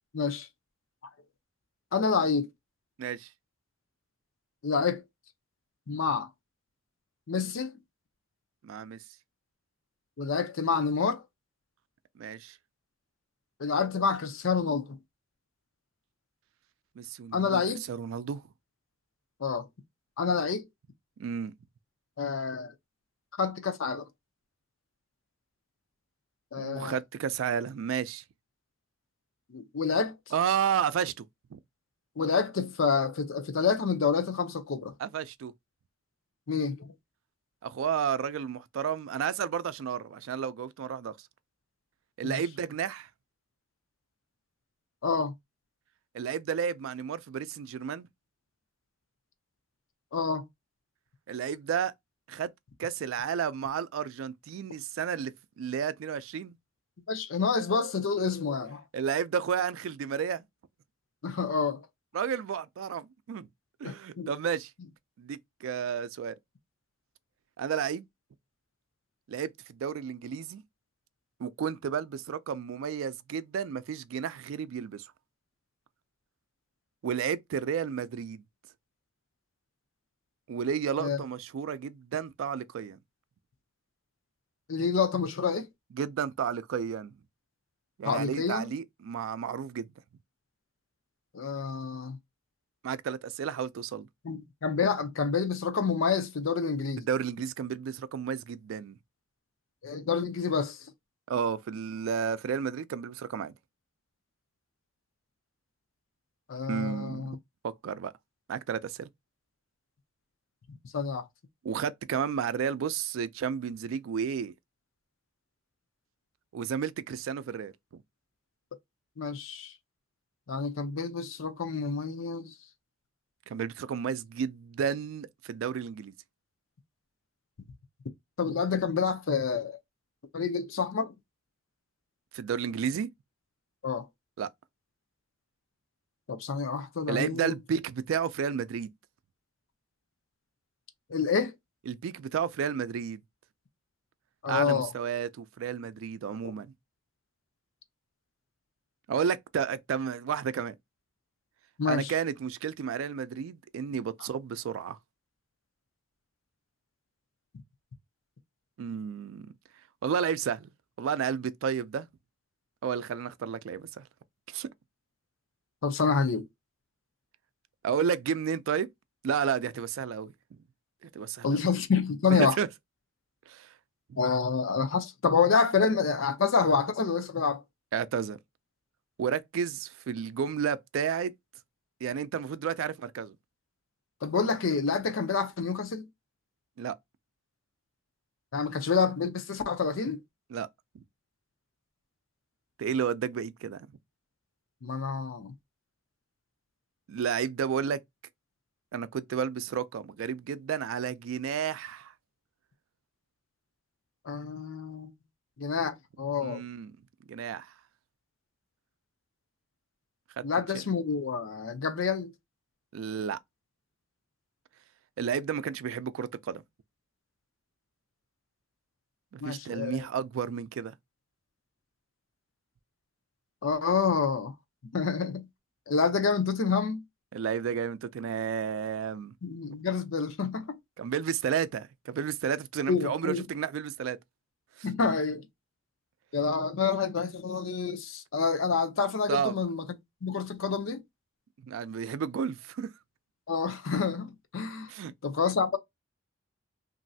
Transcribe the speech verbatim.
ماشي. انا لعيب. ماشي. لعبت مع ميسي. مع ميسي. ولعبت مع نيمار. ماشي. لعبت مع كريستيانو رونالدو. ميسي انا ونيمار لعيب. وكريستيانو رونالدو. اه انا لعيب. امم آه خدت كاس عالم. آه وخدت كاس عالم. ماشي. ولعبت اه قفشته. ولعبت في في في ثلاثة من الدوريات الخمسة الكبرى. قفشته. مين؟ اخويا الراجل المحترم. انا هسأل برضه عشان اقرب، عشان لو جاوبت مره واحده اخسر. اللعيب ده ماشي. جناح. اه اللعيب ده لعب مع نيمار في باريس سان جيرمان. اه اللعيب ده خد كاس العالم مع الارجنتين السنه اللي في... اللي هي اتنين وعشرين. ماشي، ناقص بس تقول اسمه يعني. اللعيب ده اخويا انخيل دي ماريا. اه راجل محترم. طب ماشي. اديك آه، سؤال. انا لعيب لعبت في الدوري الانجليزي، وكنت بلبس رقم مميز جدا مفيش جناح غيري بيلبسه، ولعبت الريال مدريد، وليا لقطة آه، مشهورة جدا تعليقيا. ليه لقطة مشهورة ايه؟ جدا تعليقيا، يعني عليه تعليقيا. تعليق مع معروف جدا. آه معاك ثلاث أسئلة، حاول توصل له. كان بيلعب كان بيلبس رقم مميز في الدوري في الانجليزي. الدوري الإنجليزي كان بيلبس رقم مميز جدا. آه، الدوري الانجليزي بس. اه في ال- في ريال مدريد كان بيلبس رقم عادي. امم آه فكر بقى. معاك ثلاث أسئلة. ثانية واحدة. وخدت كمان مع الريال بص تشامبيونز ليج وايه، وزميلت كريستيانو في الريال. ماشي، يعني كان بيلبس رقم مميز. كان بيلبس رقم مميز جدا في الدوري الانجليزي. طب اللاعب ده كان بيلعب في في فريق لبس أحمر؟ في الدوري الانجليزي. اه. لا. طب ثانية واحدة، اللعيب ده لعيب. البيك بتاعه في ريال مدريد. الإيه؟ البيك بتاعه في ريال مدريد، اعلى اه. مستوياته في ريال مدريد عموما. اقول لك ت... ت... واحده كمان. انا ماشي. كانت مشكلتي مع ريال مدريد اني بتصاب بسرعه. امم والله لعيب سهل، والله انا قلبي الطيب ده هو اللي خلاني اختار لك لعيبه سهله. طب ثانية هجيبه. اقول لك جه منين طيب. لا لا، دي هتبقى سهله قوي. دي هتبقى طب سهله قوي. ثانية واحدة. آه أنا حاسس، طب هو لعب في ريال مدريد- اعتزل هو اعتزل ولا لسه بيلعب؟ اعتزل. وركز في الجمله بتاعت، يعني انت المفروض دلوقتي عارف مركزه. طب بقول لك ايه، اللاعب ده كان بيلعب في نيوكاسل؟ لا. يعني ما كانش بيلعب بيلبس تسعة وثلاثين؟ لا. انت ايه اللي وداك بعيد كده يعني؟ ما انا. اللعيب ده بقول لك انا كنت بلبس رقم غريب جدا على جناح. آه... جناح، اه. امم جناح. خدت اللاعب ده تشيل. اسمه آه، جابرييل. لا. اللعيب ده ما كانش بيحب كرة القدم. مفيش ماشي. اه. تلميح اكبر من كده. آه. اللاعب ده جاي من توتنهام. اللعيب ده جاي من توتنهام. جاريث بيل. كان بيلبس ثلاثة كان بيلبس ثلاثة في توتنهام، في عمري ما شفت جناح بيلبس ثلاثة. ايوه. يا لا، انا واحد بعيد خالص. انا انا تعرف إن انا جبته صعب. من مكان بكرة القدم دي. يعني بيحب الجولف. اه. طب خلاص يا عم.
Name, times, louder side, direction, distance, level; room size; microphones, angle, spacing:
voice 1, 0.1-0.5 1.9-2.5 4.6-5.0 5.9-6.3 7.3-7.7 10.2-11.2 13.6-15.0 17.3-17.8 19.4-19.7 20.2-20.6 22.2-22.7 23.4-24.1 26.5-27.0 29.5-30.1 32.2-34.9 36.5-36.9 42.2-42.4 45.0-45.3 50.1-50.4 57.1-58.8 61.2-61.8 63.8-64.3 81.0-81.2 84.7-85.7 88.0-88.7 91.3-92.2 94.2-97.0 99.8-100.8 106.5-107.4 110.9-111.2 119.2-119.7 120.5-122.5 128.4-129.8 130.3-131.1 133.8-134.0 136.3-137.6 141.1-141.5 144.4-144.9 151.8-152.1 165.8-166.4 171.4-172.6 174.2-177.6 184.2-186.1 188.5-190.2 194.8-195.5 204.3-205.1 205.6-206.6 210.4-212.3 219.4-220.1 223.6-224.5 224.9-225.5 225.9-227.0 229.4-230.8 232.9-233.4 234.8-235.4 236.3-239.8 240.2-241.0 243.5-244.9 245.2-245.8, left 5 dB, 85° left, 0.6 m, -28 dB
voice 2, 3.0-3.3 8.6-9.0 12.2-12.6 17.0-17.6 17.9-18.4 21.2-21.5 26.6-28.2 30.3-31.2 31.5-31.6 35.0-35.5 37.6-41.1 42.2-43.1 46.1-48.1 51.3-51.9 52.3-52.5 52.8-56.5 58.9-60.4 62.1-63.5 63.8-64.7 65.2-66.4 67.6-68.1 69.3-70.6 71.4-75.0 77.0-78.4 80.5-83.0 86.0-87.1 88.0-89.9 92.8-94.1 97.0-99.0 101.3-103.5 106.7-107.3 107.6-108.1 108.5-109.1 111.6-114.5 116.5-118.0 123.5-126.1 132.3-133.1 134.4-134.5 137.1-138.9 141.9-143.2 144.5-146.7 149.1-150.7 151.8-155.0 158.8-159.5 160.0-160.7 161.0-162.1 162.8-164.0 164.5-164.7 167.8-168.9 169.2-170.3 171.0-171.7 172.3-172.7 173.5-173.7 174.1-174.2 177.9-178.4 179.2-181.3 182.0-183.4 186.8-187.0 190.5-190.7 190.9-191.0 192.8-193.9 197.1-198.0 198.9-202.1 206.4-207.0 207.3-207.7 210.4-210.5 210.7-210.8 212.9-213.4 215.2-216.6 219.3-220.9 227.3-229.3 231.0-234.2 234.8-234.9 239.3-239.6 241.6-242.9 244.9-245.1, right 7 dB, 85° right, 0.3 m, -32 dB
3.1 x 2.6 x 2.6 m
head